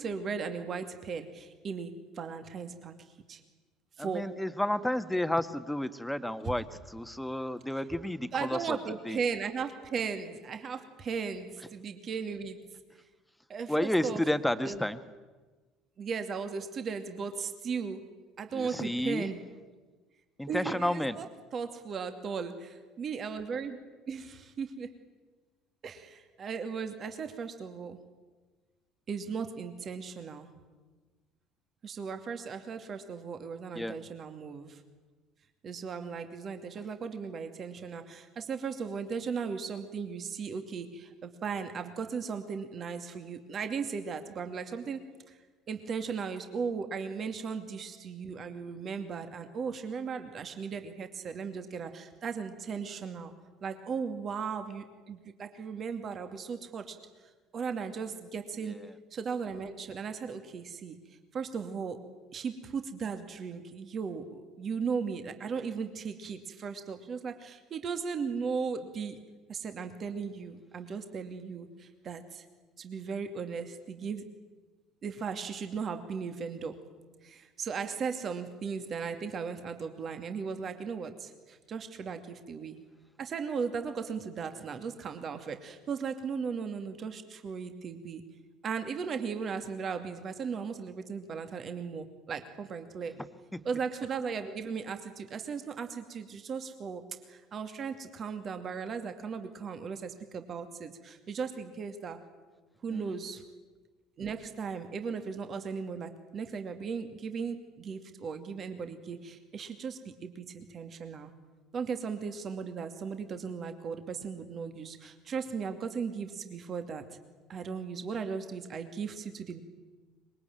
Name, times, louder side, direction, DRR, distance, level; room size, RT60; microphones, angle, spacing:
voice 1, 0.0-2.9 3.3-3.4 4.0-4.3 6.4-6.6 8.3-12.6 13.5-14.2 14.6-14.8 16.0-18.1 18.4-19.4 20.5-23.8 24.1-24.9 25.8-28.0 29.1-30.5 31.8-34.8 35.6-45.4 45.7-53.3 53.6-58.8 59.1-62.0 62.3-69.2 69.5-72.5 72.8-74.3 75.0-76.8 77.2-82.8 83.2-88.2 88.6-93.1 93.6-102.2 102.8-103.4 104.2-111.3 111.7-117.1 117.5-119.6, right 5 dB, 40° right, 7 dB, 2.5 m, -37 dB
voice 2, 4.0-8.8 9.1-9.2 13.7-15.0 18.5-19.3 20.4-21.2 33.8-33.9 93.5-93.6 102.9-103.0, left 1 dB, 5° left, 11 dB, 1.7 m, -31 dB
25.0 x 22.5 x 9.1 m, 1.3 s
figure-of-eight pair, 60°, 0 cm